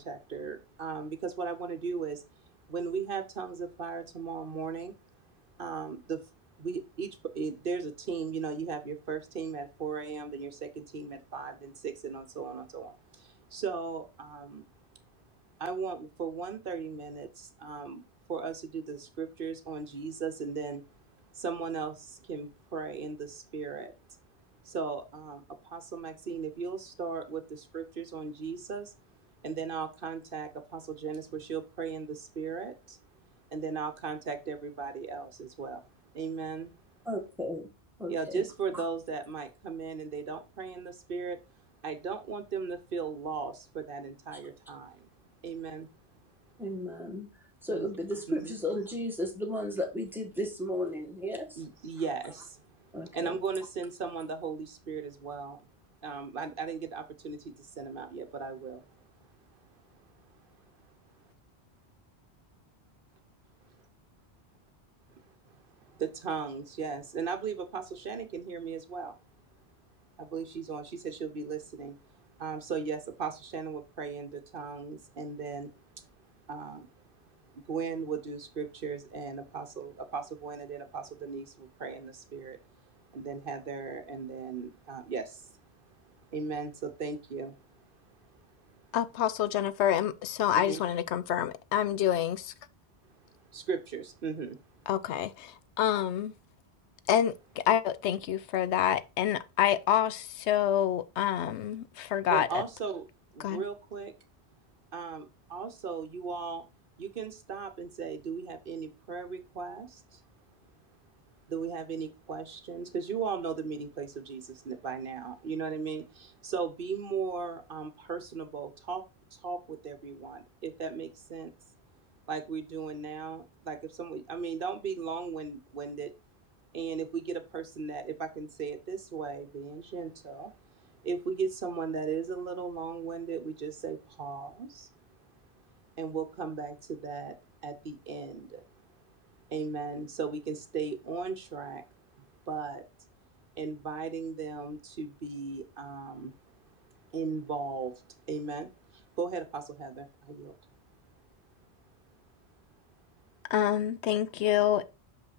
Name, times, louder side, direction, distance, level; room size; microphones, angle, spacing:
voice 1, 0.0-2.2 2.7-4.9 5.6-6.3 6.6-14.6 15.6-18.0 18.3-20.8 21.3-23.9 24.6-28.9 29.4-33.0 33.5-35.8 36.1-36.7 38.1-41.4 41.8-45.1 45.4-45.9 47.7-47.9 48.3-48.6 51.6-52.6 53.1-55.6 56.0-58.8 66.0-69.1 70.2-72.0 72.4-75.7 76.5-76.9 77.5-82.6 83.1-85.6 86.3-87.6 90.5-90.8 93.5-94.6 102.3-103.1 103.3-104.1 104.9-106.6 107.0-110.2 111.5-119.0 119.3-121.5 122.3-126.1 126.7-130.5 130.8-134.9 136.0-137.4 137.6-138.6 139.5-141.8 142.4-142.8 143.6-146.3 147.1-150.5, right 5 dB, 55° right, 1.0 m, -37 dB
voice 2, 37.0-37.7 38.0-38.4 38.7-38.8 46.6-47.3 47.6-51.6 52.9-53.4, left 1 dB, ahead, 1.6 m, -34 dB
voice 3, 88.9-92.5 94.9-96.3 97.1-97.3 97.7-102.5 103.4-103.6 153.5-154.8, left 10 dB, 90° left, 0.9 m, -27 dB
6.3 x 5.4 x 4.2 m
omnidirectional pair, 1.1 m